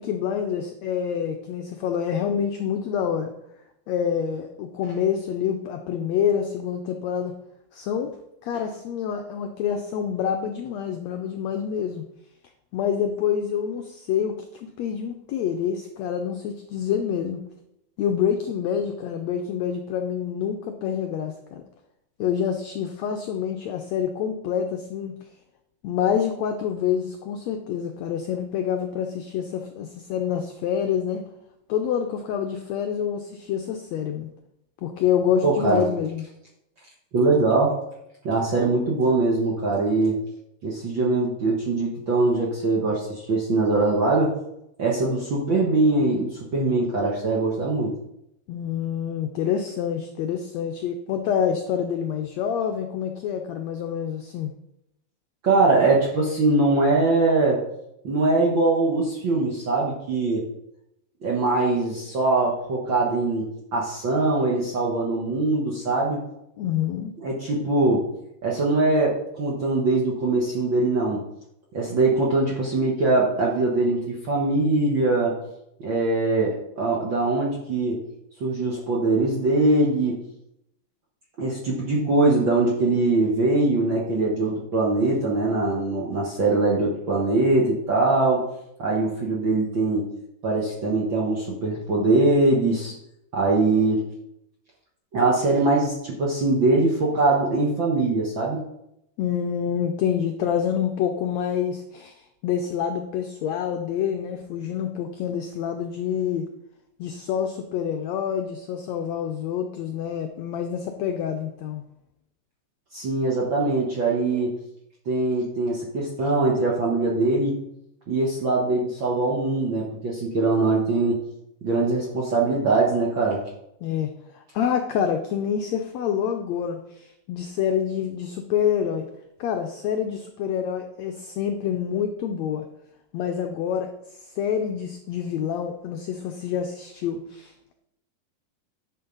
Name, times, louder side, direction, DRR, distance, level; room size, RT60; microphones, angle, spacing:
voice 1, 0.0-3.3 3.9-7.4 7.7-8.1 8.4-12.0 12.7-17.4 18.0-21.6 22.2-25.2 25.8-31.2 31.7-34.3 34.8-36.2 48.5-54.5 66.6-67.1 99.2-106.5 107.0-111.8 123.8-124.1 124.5-129.1 129.4-132.6 133.1-133.9 134.4-137.7, left 8 dB, 80° left, 5 dB, 1.5 m, -27 dB
voice 2, 35.4-35.9 37.1-37.8 38.2-40.2 40.6-44.4 44.8-47.9 55.4-57.6 58.0-60.4 61.2-66.2 67.2-68.1 68.4-71.2 71.7-75.4 75.8-78.0 78.4-80.2 81.4-88.4 88.8-90.1 90.4-92.9 93.3-94.0 95.1-98.6 112.9-114.6 115.0-117.5 118.1-121.2 121.6-123.4, right 2 dB, 55° right, -3 dB, 1.4 m, -22 dB
10.5 x 6.6 x 3.9 m, 0.81 s
omnidirectional pair, 3.8 m